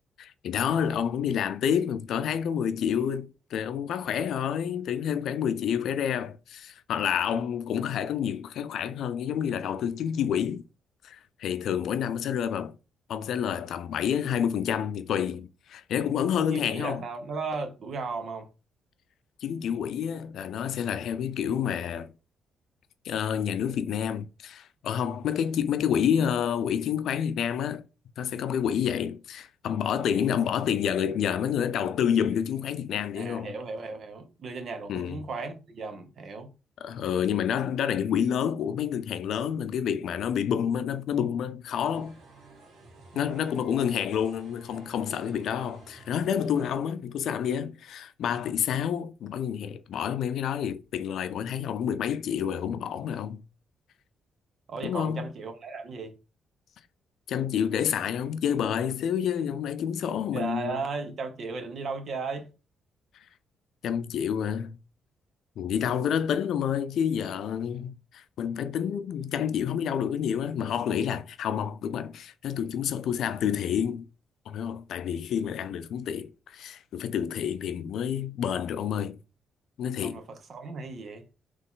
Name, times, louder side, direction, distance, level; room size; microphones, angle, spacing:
voice 1, 0.2-10.6 11.0-12.7 13.1-17.0 19.4-22.1 23.0-27.8 28.2-33.5 34.9-35.2 36.8-42.2 43.1-53.4 54.8-55.3 57.3-60.8 63.8-64.8 65.6-74.0 74.5-79.2 79.8-80.2, left 8 dB, 75° left, 0.5 m, -29 dB
voice 2, 16.4-18.5 30.1-30.4 33.1-36.5 43.1-43.6 54.7-56.2 60.3-62.5 80.0-81.2, right 4 dB, 55° right, 0.9 m, -36 dB
sound 1, 41.7-46.8, right 2 dB, 85° right, 1.7 m, -53 dB
4.0 x 3.1 x 3.7 m
cardioid pair, 95°, 0 cm